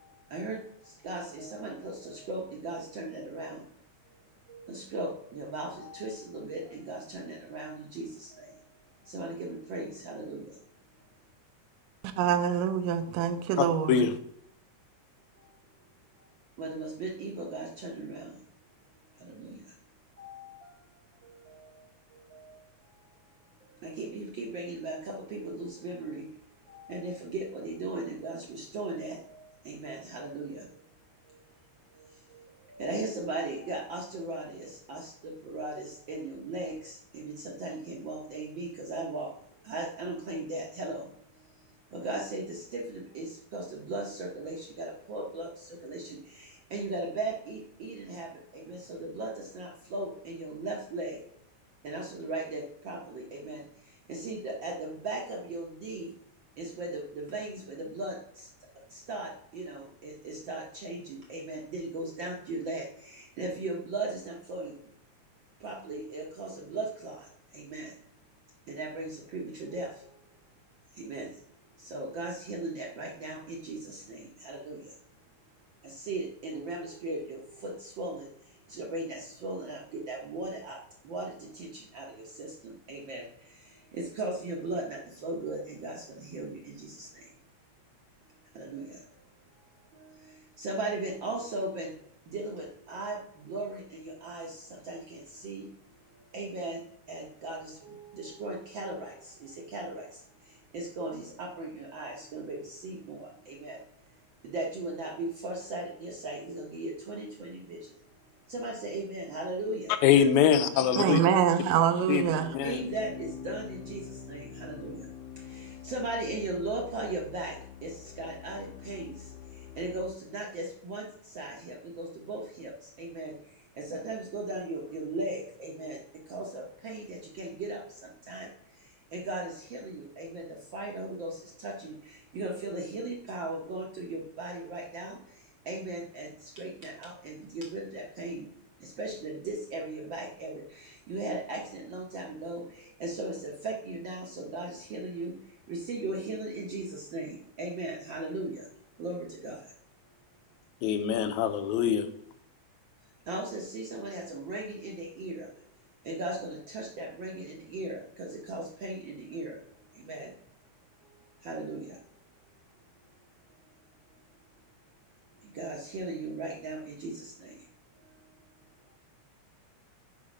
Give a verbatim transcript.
I heard God say somebody goes to stroke and God's turning that around. A stroke, your mouth is twisted a little bit and God's turning that around in Jesus' name. Somebody give him praise. Hallelujah. Hallelujah. Thank you, Lord. Hallelujah. When it was been evil, God's turning around. Hallelujah. I keep, you keep bringing about a couple people lose memory and they forget what they're doing and God's restoring that. Amen. Hallelujah. And I hear somebody got osteoarthritis, osteoarthritis in your legs. Maybe sometimes you can't walk. They ain't me because I walk. I, I don't claim that. Hello. But God said the stiffness is because of blood circulation. You got a poor blood circulation. And you got a bad eat, eating habit. Amen. So the blood does not flow in your left leg. And also the right leg properly. Amen. And see, the, at the back of your knee is where the, the veins, where the blood start, you know, it, it start changing, amen. Then it goes down to your leg. And if your blood is not flowing properly, it'll cause a blood clot, amen. And that brings a premature death, amen. So God's healing that right now in Jesus' name, hallelujah. I see it in the realm of the spirit, your foot swollen. It's going to bring that swollen out, get that water out, water detention out of your system, amen. It's causing your blood not to flow good, and God's going to heal you in Jesus' name. Hallelujah. Somebody been also been dealing with eye blurring in your eyes. Sometimes you can't see. Amen. And God is destroying cataracts. He said cataracts. It's going, he's operating your eyes. He's going to be able to see more. Amen. That you will not be farsighted in your sight. He's going to give you a twenty twenty vision. Somebody say amen. Hallelujah. Amen. Hallelujah. Amen. Hallelujah. Amen. That is done in Jesus' name. Hallelujah. Somebody in your lower part of your back, it's got eye pains. And it goes to not just one side hip, it goes to both hips. Amen. And sometimes it goes down your, your leg. Amen. It causes a pain that you can't get up sometimes. And God is healing you. Amen. The fire of the Holy Ghost is touching you. You're going to feel the healing power going through your body right now. Amen. And straighten that out and get rid of that pain, especially in this area, your back area. You had an accident a long time ago, and so it's affecting you now, so God is healing you. Receive your healing in Jesus' name. Amen. Hallelujah. Glory to God. Amen. Hallelujah. I also see someone has some ringing in the ear, and God's going to touch that ringing in the ear because it causes pain in the ear. Amen. Hallelujah. God's healing you right now in Jesus' name.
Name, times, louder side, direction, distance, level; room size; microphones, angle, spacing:
voice 1, 1.0-3.6 4.5-8.5 9.1-10.5 16.6-18.3 19.2-19.6 20.2-20.7 21.2-21.4 22.1-22.4 23.8-26.2 26.7-29.2 29.6-30.7 32.3-39.3 39.6-41.0 41.9-51.2 51.8-53.6 54.1-56.1 56.6-58.5 58.9-64.7 65.6-67.2 67.5-67.9 68.7-69.9 71.0-71.3 71.9-74.8 75.8-78.3 78.7-80.8 81.0-83.2 83.9-87.1 88.5-89.0 90.6-91.9 92.3-93.2 93.5-95.7 96.3-96.8 97.1-100.1 100.7-103.8 104.5-107.8 108.5-109.9 112.6-114.0 114.3-115.1 115.5-117.5 117.8-119.2 119.8-121.1 121.3-122.7 123.0-123.3 123.8-126.0 126.3-127.8 128.3-128.5 129.1-130.4 130.7-135.2 135.7-138.5 138.8-145.3 145.7-148.6 149.0-149.6 153.3-155.5 156.0-159.5 160.0-160.3 161.4-162.0 165.5-167.5, right 2 dB, 65° right, 1.2 m, -37 dB
voice 2, 12.2-14.0 111.0-112.6, right 9 dB, 80° right, 1.8 m, -25 dB
voice 3, 13.6-14.1 110.0-111.2 112.1-112.2 112.5-112.8 150.8-152.1, left 8 dB, 85° left, 2.0 m, -24 dB
sound 1, 112.2-120.0, left 8 dB, 60° left, 1.7 m, -45 dB
5.7 x 5.3 x 4.9 m
omnidirectional pair, 3.3 m